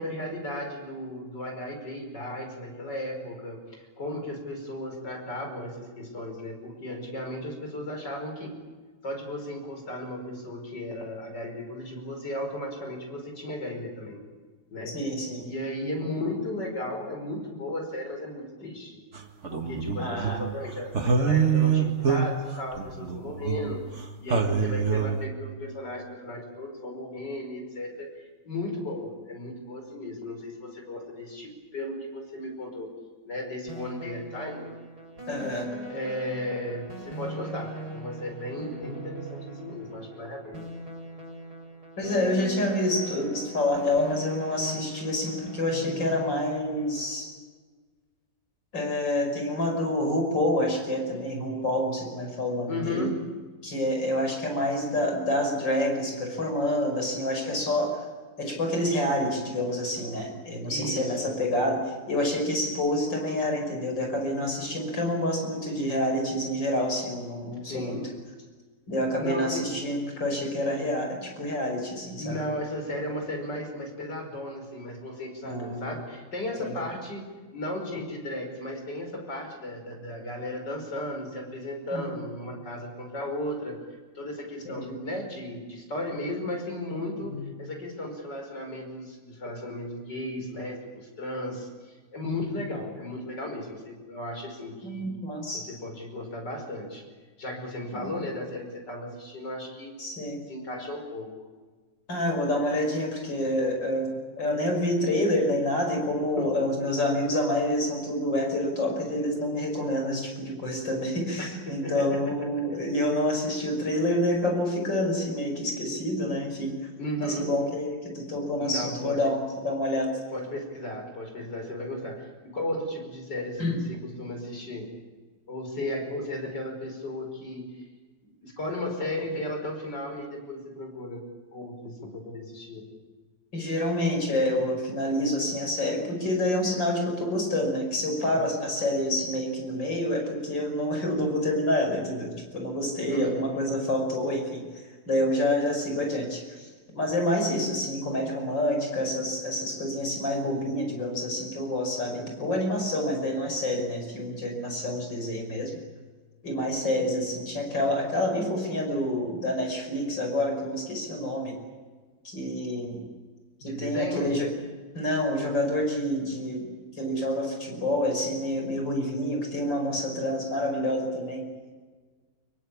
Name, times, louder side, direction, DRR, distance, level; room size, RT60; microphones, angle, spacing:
voice 1, 0.0-3.6 4.0-8.7 9.0-14.2 14.7-15.1 15.4-19.0 19.5-23.8 24.2-32.9 33.2-34.7 35.9-40.7 52.7-53.3 60.7-61.4 67.7-68.1 69.2-69.7 72.2-83.8 84.1-95.1 95.5-97.1 97.4-99.9 100.4-101.4 106.4-106.6 111.4-112.4 112.7-112.8 117.0-117.5 118.6-119.3 120.3-124.9 125.5-127.8 128.4-131.2 131.5-132.9 143.1-143.6 163.6-164.4, left 1 dB, 70° left, 3 dB, 6.0 m, -35 dB
voice 2, 14.9-15.4 20.0-20.4 35.3-35.7 42.0-47.3 48.7-53.1 53.6-58.1 58.4-68.0 68.9-72.4 75.4-75.9 76.6-76.7 81.9-82.2 84.6-85.0 87.3-87.4 94.8-95.7 97.9-98.1 100.0-100.4 102.1-116.8 117.2-120.1 123.6-123.8 133.5-146.7 146.9-155.8 156.4-161.6 162.2-163.0 163.6-164.5 164.9-166.7 167.0-171.5, left 1 dB, 90° left, 3 dB, 6.4 m, -28 dB
vocal loop plus amb, 19.1-20.5 20.9-24.0 24.3-25.3, right 6 dB, 40° right, 1.9 m, -25 dB
Absolute Synth, 33.7-47.2, right 1 dB, 60° right, 5.2 m, -40 dB
25.5 x 22.5 x 8.6 m, 1.4 s
omnidirectional pair, 1.9 m